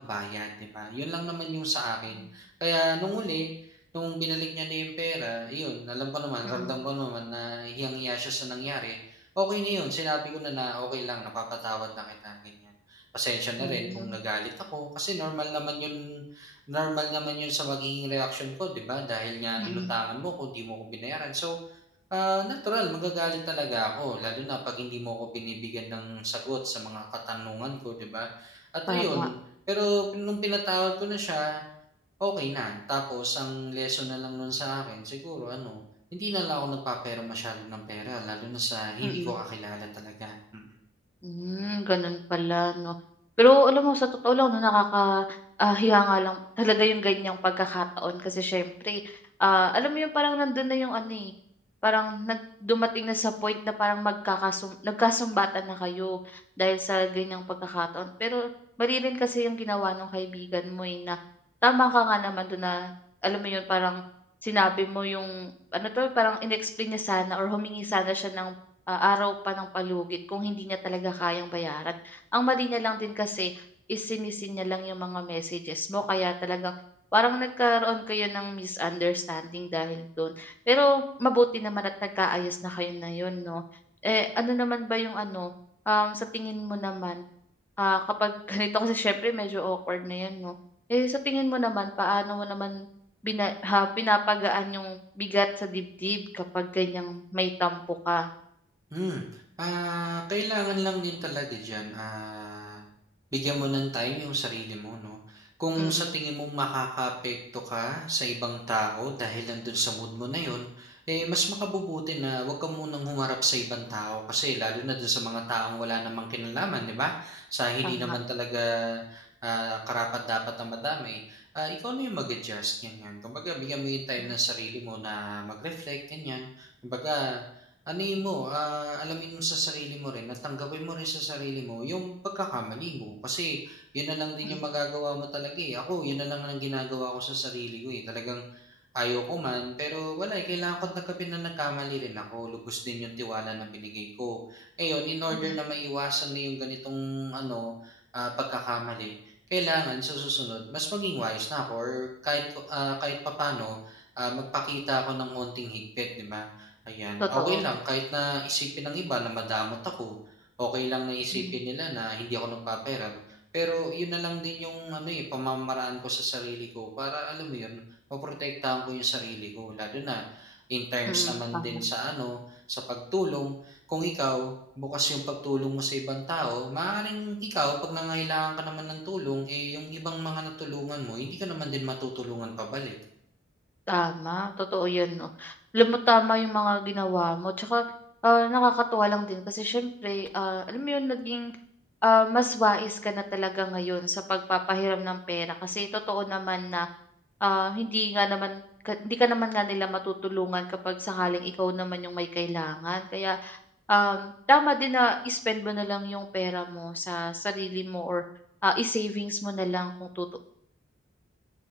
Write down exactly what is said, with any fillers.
bayad, 'di ba? Yun lang naman yung sa akin. Kaya nung huli, nung binalik niya na yung pera, yun, alam ko naman, Mm. ramdam ko naman na hiyang-hiya siya sa nangyari. Okey na yun, sinabi ko na na, "Okey lang, napapatawad na kita," ganyan. "Pasensya na rin kung Hmm. nagalit ako." Kasi normal naman yun normal naman yun sa magiging reaksyon ko, 'di ba? Dahil nga Mm. inutangan mo ko, 'di mo ko binayaran. So, ah, natural magagalit talaga ako lalo na 'pag hindi mo ko binibigyan ng sagot sa mga katanungan ko, 'di ba? At Tama. ayun, pero nung pinatawad ko na siya, okey na. Tapos ang lesson na lang nun sa akin siguro ano, hindi na lang ako nagpapahirap masyado ng pera lalo na sa hindi ko Mm. kakilala talaga, mm. Hmm, gano'n pala 'no. Pero alam mo sa totoo lang 'no, nakaka ah, hiya nga lang talaga yung ganiyang pagkakataon kasi siyempre, ah, alam mo yung parang nandun na yung ano, eh, parang nag dumating na sa point na parang magkakasum nagkasumbatan na kayo dahil sa ganiyang pagkakataon. Pero mali rin kasi yung ginawa nung kaibigan mo, eh, na tama ka nga naman dun na alam mo yun, parang sinabi mo yung ano 'to, parang in-explain niya sana or humingi sana siya ng ah, araw pa ng palugit kung hindi niya talaga kayang bayaran. Ang mali niya lang din kasi is sinisin niya lang yung mga messages mo kaya talagang parang nagkaroon kayo ng misunderstanding dahil dun. Pero mabuti naman at nagkaayos na kayo na yun 'no. Eh, ano naman ba yung ano, um, sa tingin mo naman, ah, kapag ganito kasi siyempre medyo awkward na yan 'no. Eh, sa tingin mo naman paano mo naman bina ha pinapagaan yung bigat sa dibdib kapag ganyang may tampo ka? Hmm, ah, kailangan lang din talaga diyan, ah, bigyan mo ng time yung sarili mo 'no. Kung sa Mm. tingin mong makakaapekto ka sa ibang tao dahil nandun sa mood mo na yun, eh, mas makabubuti na huwag ka munang humarap sa ibang tao kasi lalo na dun sa mga taong wala namang kinalaman, 'di ba? Sa hindi Tama. naman talaga, ah, karapat-dapat na madamay, ah, ikaw na yung mag-adjust, ganyan. Kumbaga bigyan mo yung time ng sarili mo na mag-reflect, ganyan. Kumbaga anuhin mo, ah, alamin mo sa sarili mo rin at tanggapin mo rin sa sarili mo yung pagkakamali mo. Kasi yun na lang din yung Mm. magagawa mo talaga, eh. Ako, yun na lang ang ginagawa ko sa sarili ko, eh. Talagang ayaw ko man, pero wala, eh, kailangan ko tanggapin na nagkamali rin ako. Lubos din yung tiwala na binigay ko. Ngayon, in order Mm. na maiwasan na yung ganitong ano, ah, pagkakamali, kailangan sa susunod mas maging wise na ako or kahit, ah, kahit papaano, ah, magpakita ako ng onting higpit, 'di ba? Ayan, okey Totoo. lang kahit na isipin ng iba na madamot ako, okey lang na Mm. isipin nila na hindi ako nagpapera. Pero yun na lang din yung ano, eh, pamamaraan ko sa sarili ko para alam mo yun, maprotektahan ko yung sarili ko lalo na in terms Mm. naman din Tama. sa ano, sa pagtulong. Kung ikaw bukas yung pagtulong mo sa ibang tao, maaaring ikaw 'pag nangangailangan ka naman ng tulong, eh, yung ibang mga natulungan mo hindi ka naman din matutulungan pabalik. Tama, totoo 'yan 'no. Alam mo tama yung mga ginawa mo tsaka, ah, nakakatuwa lang din kasi siyempre, ah, alam mo yun naging, ah, mas wais ka na talaga ngayon sa pagpapahiram ng pera kasi totoo naman na, ah, hindi nga naman ka hindi ka naman nga nila matutulungan kapag sakaling ikaw naman yung may kailangan. Kaya, um, tama din na i-spend mo na lang yung pera mo sa sarili mo or, ah, i-savings mo na lang kung tutu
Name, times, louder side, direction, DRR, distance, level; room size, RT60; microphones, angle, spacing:
voice 1, 0.0-21.8 22.1-29.4 29.7-31.6 32.2-35.8 36.1-40.6 98.9-102.9 103.3-138.7 138.9-160.2 160.6-163.2 163.5-167.8 168.1-182.9, right 1 dB, 15° right, 1 dB, 1.2 m, -32 dB
voice 2, 13.6-14.2 19.6-19.9 28.9-29.3 39.0-39.4 41.2-42.9 43.4-51.3 51.8-58.5 58.8-61.2 61.6-62.9 63.2-64.0 64.4-68.5 68.9-73.6 73.9-76.7 77.1-83.6 84.0-85.5 85.9-87.2 87.8-90.5 90.9-92.9 93.2-97.8 98.1-98.3 105.8-105.9 117.8-118.2 134.4-134.6 145.3-145.6 157.2-157.6 161.3-161.5 171.1-171.8 183.9-187.8 188.2-191.5 192.0-196.9 197.4-203.6 203.9-208.2 208.6-210.4, left 1 dB, 10° left, 6 dB, 0.7 m, -27 dB
8.8 x 8.4 x 3.9 m, 0.70 s
head